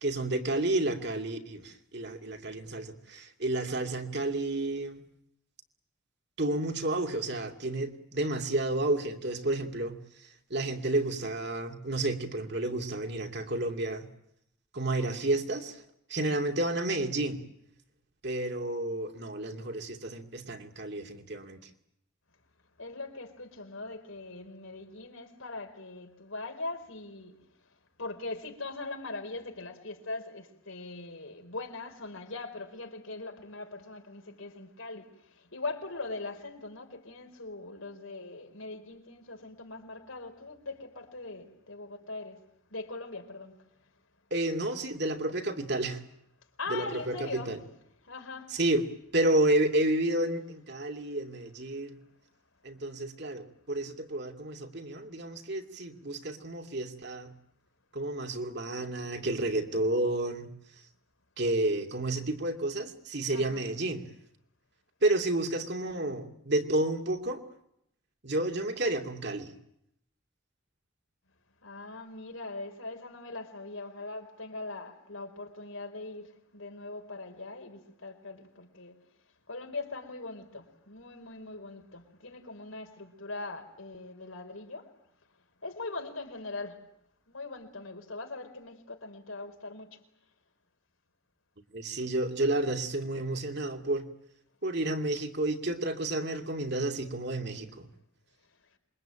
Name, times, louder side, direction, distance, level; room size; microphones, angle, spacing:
voice 1, 0.0-5.0 6.4-10.0 10.5-14.1 14.7-15.8 16.1-17.4 18.2-21.7 44.3-46.0 46.7-47.6 48.5-48.8 49.1-52.0 52.6-57.3 57.9-60.5 61.4-64.0 65.0-67.4 68.2-69.5 91.7-94.1 94.6-97.9, right 1 dB, 50° right, 2.7 m, -31 dB
voice 2, 22.8-27.4 28.0-42.4 42.7-43.6 46.6-47.5 48.0-48.6 63.3-63.6 71.6-79.0 79.5-84.9 85.6-86.8 87.3-90.0, left 3 dB, 75° left, 4.5 m, -41 dB
27.0 x 23.0 x 9.0 m
head